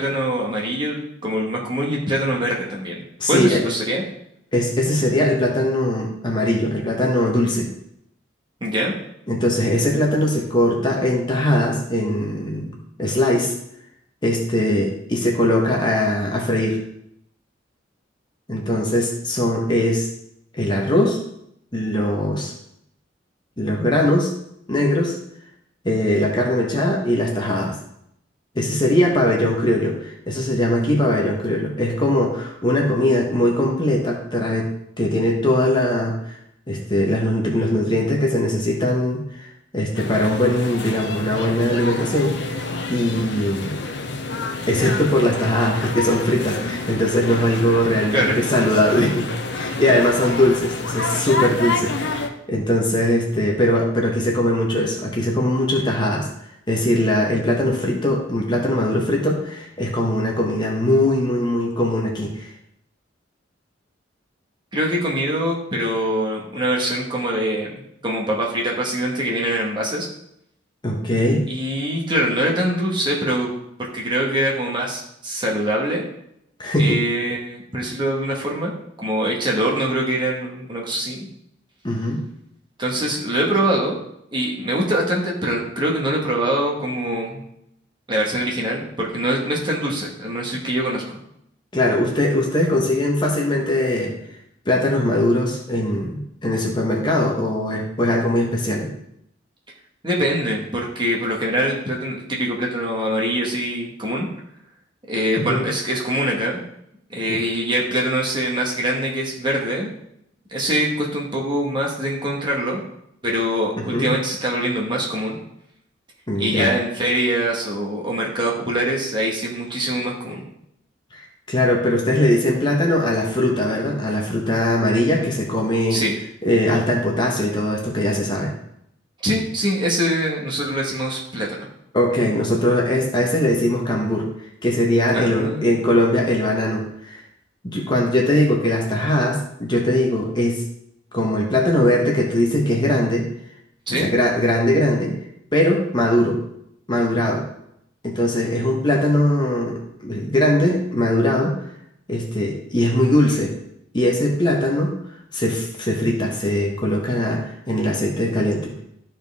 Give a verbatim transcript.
plátano amarillo, como el más común, y el plátano verde también. ¿Cuál de Sí, esos dos eh, sería? es, ese sería el plátano amarillo, el plátano dulce. ¿Ya? Entonces, ese plátano se corta en tajadas, en slice, este, y se coloca a, a freír. Entonces, son, es el arroz, los, los granos negros, eh, la carne mechada y las tajadas. Ese sería pabellón criollo. Eso se llama aquí pabellón criollo. Es como una comida muy completa, trae, que tiene todas la, este, las nutri- los nutrientes que se necesitan este, para un buen, digamos, una buena alimentación. Y excepto por las tajadas, que son fritas. Entonces no es algo realmente Claro. saludable. Y además son dulces, o sea, es súper dulce. Entonces, este, pero, pero aquí se come mucho eso. Aquí se come mucho tajadas. Es decir, la- el plátano frito, un plátano maduro frito, es como una comida muy, muy, muy común aquí. Creo que he comido, pero una versión como de, como papas fritas básicamente que vienen en envases. Ok. Y claro, no era tan dulce, pero porque creo que era como más saludable, eh, por decirlo de alguna forma, como hecha al horno, creo que era una cosa así. Ujú. Entonces lo he probado y me gusta bastante, pero creo que no lo he probado como la versión original, porque no es, no es tan dulce, al menos el que yo conozco. Claro, usted, ustedes consiguen fácilmente plátanos maduros en, en el supermercado o es, o es algo muy especial. Depende, porque por lo general el plátano- el típico plátano amarillo así común, eh, bueno, Ujú. es, es común acá, eh, y ya el plátano ese más grande que es verde, ese cuesta un poco más de encontrarlo, pero últimamente Ujú. se está volviendo más común, y ya Ya. en ferias o, o mercados populares ahí sí es muchísimo más común. Claro, pero ustedes le dicen plátano a la fruta, ¿verdad? A la fruta amarilla que se come Sí, eh, alta en potasio y todo esto que ya se sabe. sí, sí, ese nosotros le decimos plátano. Ok, nosotros es- a ese le decimos cambur, que sería el or- Ah, en Colombia el banano. Yo- cuando yo te digo que las tajadas, yo te digo, es como el plátano verde que tú dices que es grande, o sea, ¿sí? gra- grande, grande, pero maduro, madurado. Entonces es un plátano grande, madurado, este, y es muy dulce. Y ese plátano se, se frita, se coloca en el aceite caliente.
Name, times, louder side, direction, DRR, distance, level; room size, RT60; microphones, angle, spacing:
voice 1, 0.0-3.0 3.3-4.0 8.6-8.9 48.1-48.4 64.7-67.7 68.0-70.1 71.5-73.5 73.8-76.1 76.8-78.7 79.0-81.3 82.8-84.0 84.3-87.4 88.1-91.2 100.0-104.3 105.1-106.6 107.1-109.9 110.5-112.8 113.2-115.4 116.4-120.4 125.9-126.1 129.2-131.7 135.1-135.7 143.9-144.1, right 1 dB, 25° right, -2 dB, 1.6 m, -23 dB
voice 2, 3.2-3.6 4.5-7.7 9.3-12.7 13.0-13.5 14.2-16.8 18.5-20.1 20.5-21.2 21.7-22.5 23.6-24.3 24.7-25.2 25.8-27.8 28.5-34.7 35.0-36.4 36.7-42.6 42.9-43.8 44.7-49.3 49.5-62.5 70.8-71.4 76.6-77.0 81.8-82.2 91.7-94.1 94.6-98.9 105.4-105.7 107.3-107.4 113.8-114.1 116.3-116.8 121.1-126.0 126.4-128.5 131.9-137.2 137.6-140.6 141.1-143.3 143.9-145.1 145.5-146.4 146.9-147.4 148.0-151.6 152.1-153.5 153.9-155.0 155.3-158.8, left 1 dB, 25° left, -1 dB, 1.2 m, -20 dB
sound 1, 39.9-52.3, left 3 dB, 65° left, 0.8 m, -28 dB
12.5 x 4.5 x 3.6 m, 0.76 s
head